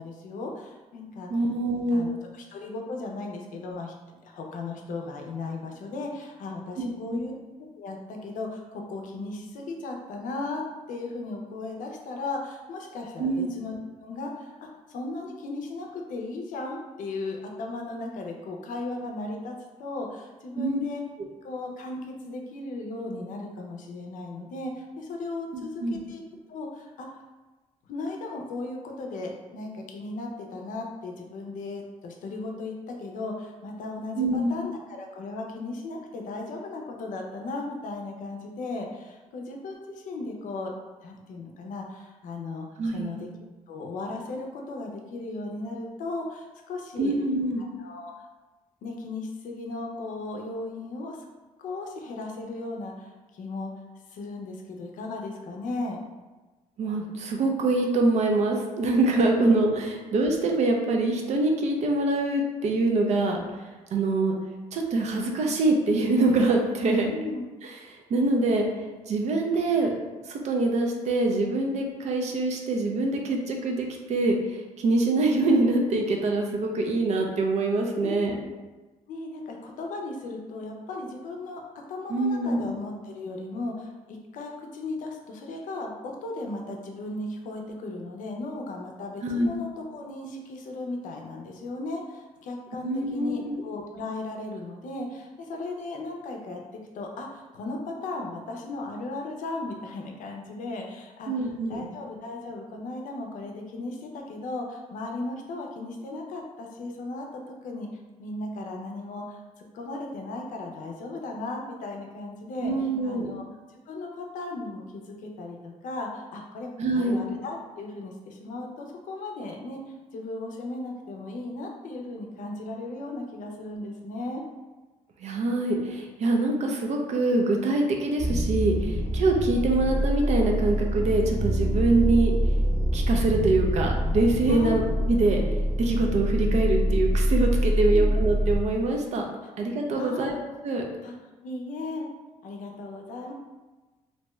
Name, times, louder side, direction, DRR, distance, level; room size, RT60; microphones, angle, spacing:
voice 1, 0.0-1.3 1.9-7.3 7.8-13.7 14.0-21.0 21.4-26.2 26.5-27.1 27.9-40.7 41.0-42.7 42.9-43.3 43.7-47.1 47.6-48.2 48.8-51.2 51.6-53.7 54.1-56.0 67.1-67.4 78.0-78.5 79.1-81.6 81.9-107.9 108.2-113.4 113.9-119.8 120.1-124.4 134.5-134.8 137.9-138.1 139.9-140.4 141.0-141.1 141.4-142.1 142.4-143.3, left 2 dB, 80° left, 1 dB, 0.5 m, -36 dB
voice 2, 1.3-2.1 6.8-6.9 13.2-13.5 20.6-20.8 25.5-26.0 34.2-34.5 42.8-43.2 47.0-47.6 56.8-63.4 63.9-64.3 64.7-67.1 68.1-68.6 69.1-69.9 70.3-74.4 74.8-78.3 82.1-82.7 89.2-89.5 92.8-93.6 101.3-101.9 112.6-113.3 116.8-117.2 125.2-132.3 132.9-134.8 135.1-135.4 135.8-139.3 139.6-140.4 140.6-140.8, right 2 dB, 60° right, 1 dB, 0.4 m, -24 dB
sound 1, 128.2-138.6, equal, 15° right, 0.8 m, -25 dB
2.7 x 2.2 x 3.0 m, 1.2 s
cardioid pair, 145°, 13 cm